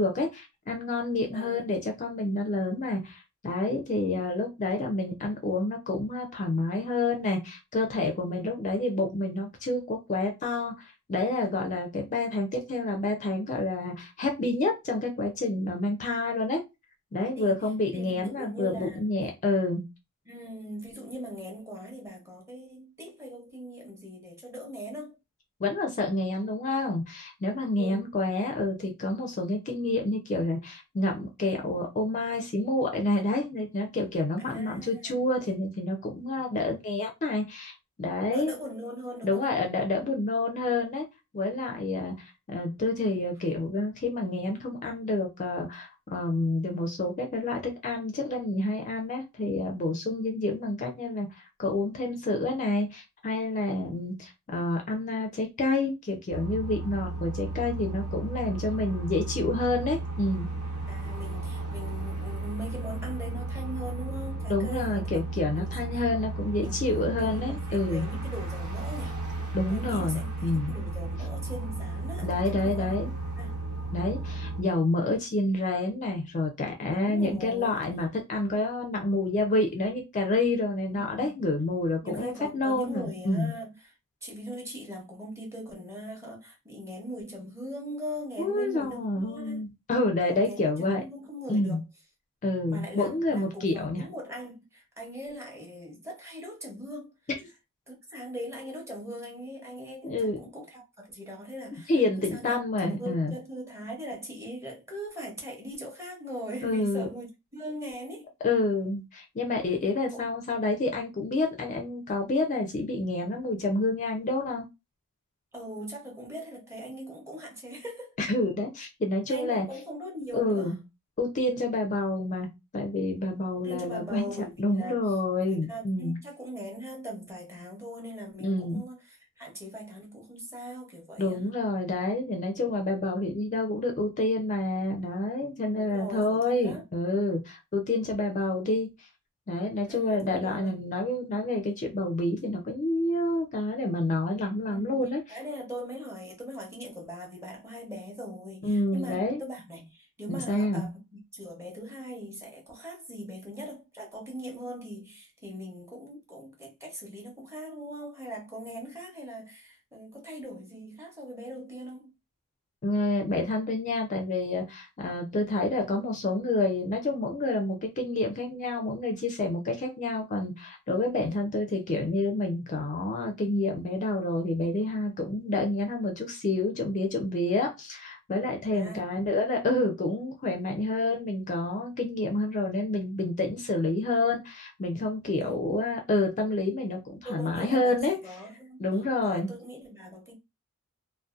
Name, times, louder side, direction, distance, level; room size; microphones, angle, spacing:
voice 1, 0.0-16.6 17.1-19.8 25.6-38.5 39.2-41.1 41.3-51.3 51.6-60.5 64.5-68.1 69.5-70.7 72.2-73.1 73.9-83.5 88.4-91.0 91.5-91.8 92.4-94.0 100.0-100.4 101.9-103.3 106.6-107.1 108.4-114.6 118.2-119.7 120.3-120.8 121.2-122.5 122.7-124.3 124.6-126.2 128.4-128.8 131.2-138.9 139.5-145.2 148.6-149.4 150.3-150.9 162.8-188.2 188.8-189.5, left 2 dB, 35° left, 0.4 m, -28 dB
voice 2, 1.3-1.8 8.2-8.5 17.4-19.1 20.3-25.2 27.8-28.1 34.4-35.3 38.3-39.4 60.9-66.1 66.6-69.2 69.4-73.1 73.3-73.6 76.9-77.9 80.9-81.3 82.0-83.9 84.2-89.6 90.3-91.8 92.7-97.1 97.9-101.9 102.3-102.6 102.8-108.3 110.1-110.3 115.5-118.1 119.3-120.7 123.6-125.0 125.4-131.5 135.7-136.8 139.9-140.7 144.7-162.1 178.7-179.1 185.4-185.7 187.2-188.9 189.2-190.3, equal, 10° right, 0.8 m, -41 dB
sound 1, 56.3-74.6, right 2 dB, 90° right, 1.1 m, -34 dB
2.6 x 2.1 x 2.3 m
head